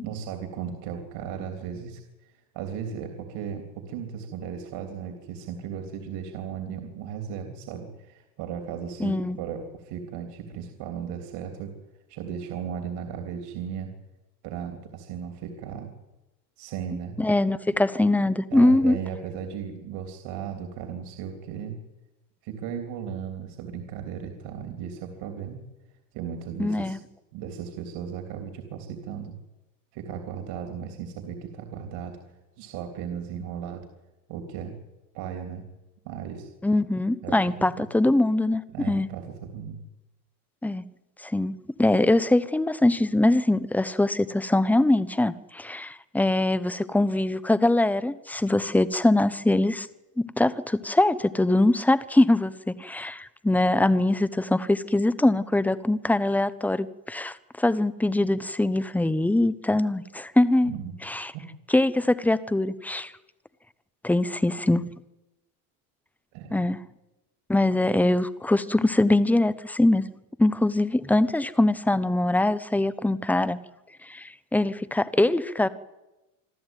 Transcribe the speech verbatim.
não sabe quando quer o cara, às vezes. Às vezes é porque o que muitas mulheres fazem é que sempre gostam de deixar um ali, um reserva, sabe? Para caso assim, Sim. para o ficante principal não der certo, já deixa um ali na gavetinha pra assim não ficar sem, né? É, não ficar sem nada. É, e Uhum. aí apesar de gostar do cara não sei o quê, fica enrolando essa brincadeira e tal. E esse é o problema. Que muitas É. desses, dessas pessoas acabam tipo aceitando ficar guardado, mas sem saber que tá guardado, só apenas enrolado, o que é paia, né? Mas Uhum. é o Ah, que empata todo mundo, né? é, empata todo mundo. É, sim. É, eu sei que tem bastante isso, mas assim, a sua situação realmente é, é, você convive com a galera, se você adicionasse eles, tava tudo certo, e todo mundo sabe quem é você. Né? A minha situação foi esquisitona, acordar com um cara aleatório fazendo pedido de seguir. Falei, eita, nós. Que é essa criatura? Tensíssimo. É. Mas é, eu costumo ser bem direta assim mesmo. Inclusive, antes de começar a namorar, eu saía com um cara. Ele fica, ele fica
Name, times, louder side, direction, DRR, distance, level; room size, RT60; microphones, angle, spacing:
voice 1, 0.0-2.0 2.5-11.7 12.1-13.9 14.4-15.9 16.6-17.2 17.7-17.8 18.5-21.8 22.4-25.6 26.1-27.0 27.3-29.3 29.9-32.2 32.6-33.8 34.3-34.7 35.1-35.7 36.0-36.5 37.2-37.8 38.7-39.8 60.6-60.9 61.3-61.4 66.3-66.6, right 7 dB, 60° right, 5 dB, 3.4 m, -36 dB
voice 2, 9.0-9.4 17.2-19.0 26.6-27.0 36.6-39.1 40.6-40.8 41.2-41.5 41.8-49.9 50.2-60.7 61.0-61.3 61.7-63.1 64.0-64.9 66.5-66.8 67.5-70.0 70.4-73.6 74.0-75.7, left 2 dB, 5° left, 15 dB, 0.8 m, -23 dB
26.0 x 13.0 x 9.2 m, 1.0 s
supercardioid pair, 125°, 46 cm